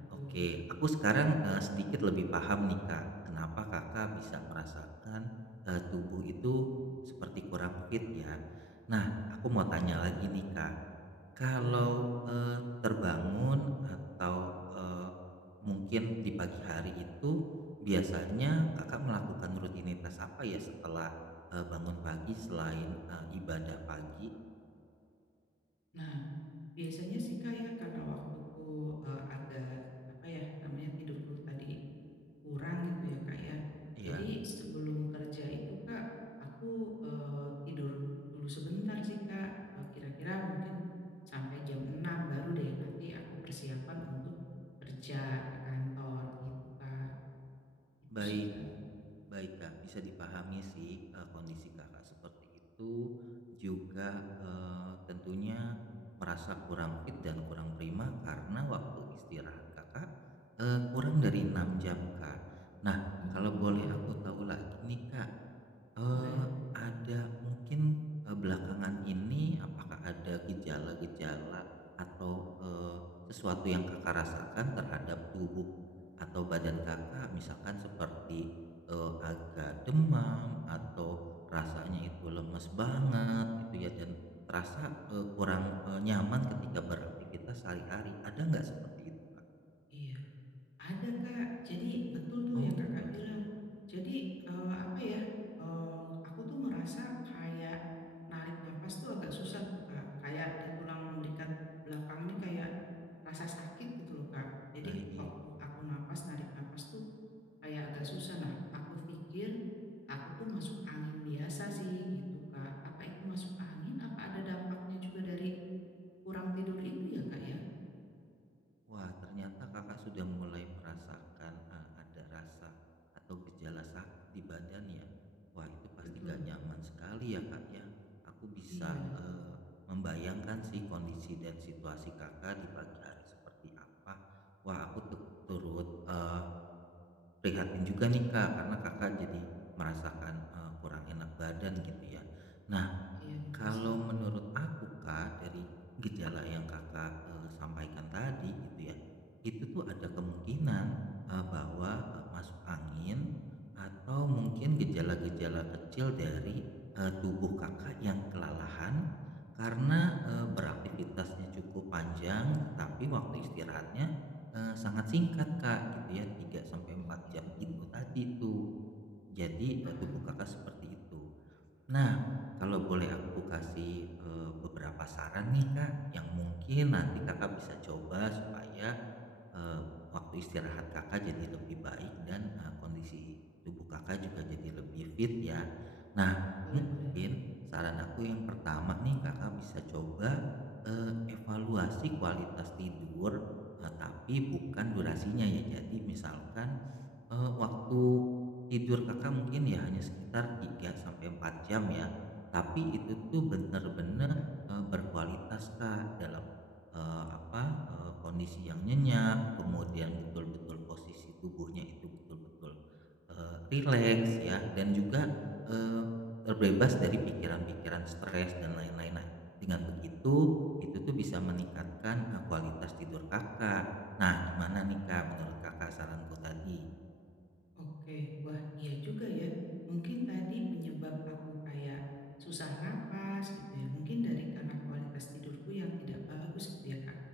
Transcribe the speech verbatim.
Oke, aku sekarang, eee, sedikit lebih paham nih, Kak. Kenapa Kakak bisa merasakan, eee, tubuh itu seperti kurang fit ya. Nah, aku mau tanya lagi nih, Kak. Kalau, eee, terbangun atau, eee, mungkin di pagi hari itu biasanya Kakak melakukan rutinitas apa ya setelah, eee, bangun pagi selain, eee, ibadah pagi? Nah, biasanya sih, Kak, ya karena waktuku, eee, agak apa ya namanya, tidurku tadi kurang gitu ya, Kak, ya. Iya. Jadi sebelum kerja itu, Kak, aku, eee, tidur dulu sebentar sih, Kak, eee, kira-kira mungkin sampai jam enam baru deh nanti aku persiapan untuk kerja ke kantor gitu, Kak. Itu sih, Baik. Kak. Baik Kak, bisa dipahami sih, eee, kondisi Kakak seperti itu, juga, eee, tentunya merasa kurang fit dan kurang prima karena waktu istirahat Kakak, eee, kurang dari enam jam, Kak. Nah, kalau boleh Betul, aku tahu lagi nih, Kak, eee, boleh. ada mungkin, eee, belakangan ini apakah ada gejala-gejala atau, eee, sesuatu yang Kakak rasakan terhadap tubuh atau badan Kakak misalkan seperti Eee, agak demam atau rasanya itu lemes banget gitu ya dan terasa, eee, kurang, eee, nyaman ketika beraktivitas sehari-hari, ada nggak seperti itu, Kak? Iya. Ada, Kak. Jadi betul tuh yang Kakak Oh, bilang. Jadi, eee, apa ya, eee, aku tuh ngerasa kayak narik napas tuh agak susah tuh, Kak. Kayak di tulang dekat belakang nih kayak rasa sakit gitu loh, Kak. Jadi baik. waktu aku napas, narik napas tuh kayak agak susah. Nah, aku pikir aku tuh masuk angin biasa sih gitu, Kak. Apa itu masuk angin, apa ada dampaknya juga dari kurang tidur itu ya, Kak, ya? Wah, ternyata Kakak sudah mulai merasakan, eee, ada rasa atau gejala sakit di badan ya. Wah, itu pasti nggak Betul. nyaman sekali ya, Kak, ya. Aku bisa, Iya, eee, membayangkan sih kondisi dan situasi Kakak di pagi hari seperti apa. Wah, aku tu turut, eee prihatin juga nih Kak, karena Kakak jadi merasakan, eee, kurang enak badan gitu ya. Nah, iya kalau makasih. menurut aku Kak, dari gejala yang Kakak, eee, sampaikan tadi gitu ya, itu tuh ada kemungkinan, eee, bahwa, eee, masuk angin atau mungkin gejala-gejala kecil dari, eee, tubuh Kakak yang kelelahan karena, eee, beraktivitasnya cukup panjang, tapi waktu istirahatnya Eee, sangat singkat, Kak, gitu ya, tiga sampai Oh empat jam gitu. itu tadi tuh. Jadi, eee, tubuh Paham. Kakak seperti itu. Nah, kalau boleh aku kasih, eee, beberapa saran nih, Kak, yang mungkin nanti Kakak bisa coba supaya, eee, waktu istirahat Kakak jadi lebih baik dan, eee, kondisi tubuh Kakak juga jadi lebih fit ya. Nah, Boleh boleh. mungkin saran aku yang pertama nih, Kakak bisa coba, eee, evaluasi kualitas tidur, eee, tapi bukan durasinya ya. Jadi misalkan, eee, waktu tidur Kakak mungkin ya hanya sekitar tiga sampai empat jam ya, tapi itu tuh bener-bener, eee, berkualitas Kak dalam, eee, apa, eee, kondisi yang nyenyak, kemudian betul-betul posisi tubuhnya itu betul-betul, eee, rileks ya dan juga, eee, terbebas dari pikiran-pikiran stres dan lain-lain. Nah, dengan begitu, itu tuh bisa meningkatkan, eee, kualitas tidur Kakak. Nah, gimana nih Kak menurut Kakak saranku tadi? Oke, wah iya juga ya. Mungkin tadi penyebab aku kayak susah napas gitu ya, mungkin dari karena kualitas tidurku yang tidak bagus gitu ya, Kak?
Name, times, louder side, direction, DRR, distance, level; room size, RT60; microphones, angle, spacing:
voice 1, 0.1-5.3 5.6-6.7 7.2-8.4 8.9-10.7 11.4-15.1 15.6-17.4 17.8-21.1 21.5-24.3 34.0-34.2 48.1-48.5 49.3-51.9 52.8-53.1 53.6-55.8 56.2-60.1 60.6-62.4 62.8-63.0 63.3-64.0 64.2-65.3 66.0-66.5 66.7-67.9 68.2-69.7 70.0-71.6 72.2-73.0 73.3-75.7 76.2-78.5 78.9-81.2 81.5-84.1 84.5-86.5 86.7-87.1 87.5-88.7 89.0-89.1 92.5-92.7 104.8-105.3 118.9-122.7 123.3-125.0 125.5-125.7 126.3-127.9 128.4-129.6 129.9-131.5 131.8-133.1 133.8-134.2 134.6-134.9 135.5-136.5 137.4-139.5 139.8-142.2 142.7-142.9 143.5-144.7 145.0-145.7 146.0-148.9 149.4-151.0 151.3-153.3 153.8-155.6 155.9-156.6 156.9-159.0 159.6-161.5 161.9-164.1 164.5-165.8 166.1-167.0 167.8-168.7 169.3-170.5 170.8-171.3 171.9-172.2 172.6-177.1 177.4-179.0 179.5-179.8 180.1-183.3 183.7-185.7 186.1-186.4 186.7-186.8 187.1-187.4 187.7-190.4 190.8-193.4 193.8-196.8 197.3-198.2 198.7-202.1 202.5-204.3 204.7-206.5 206.9-212.7 213.3-215.3 215.7-216.1 216.4-219.3 219.6-219.9 220.2-220.5 221.1-223.8 224.2-226.9, right 2 dB, 70° right, 8 dB, 0.7 m, -36 dB
voice 2, 11.6-11.9 25.9-26.2 26.8-29.8 30.2-31.8 32.4-33.6 34.0-36.0 36.4-40.8 41.3-44.3 44.8-46.5 46.8-47.1 48.2-48.7 63.2-63.4 63.7-64.0 66.1-66.5 89.9-90.2 90.8-93.4 93.9-95.3 95.6-96.1 96.4-97.8 98.3-101.5 101.9-102.7 103.2-104.5 104.7-107.0 107.6-109.6 110.1-115.5 116.2-117.6 126.0-126.5 128.7-129.1 143.2-143.9 163.6-163.8 167.0-167.1 167.6-168.0 169.9-170.3 186.6-187.1 204.1-204.4 227.8-229.5 229.9-232.0 232.4-237.2, left 1 dB, 65° left, 0 dB, 1.9 m, -41 dB
12.5 x 5.7 x 6.5 m, 2.7 s
head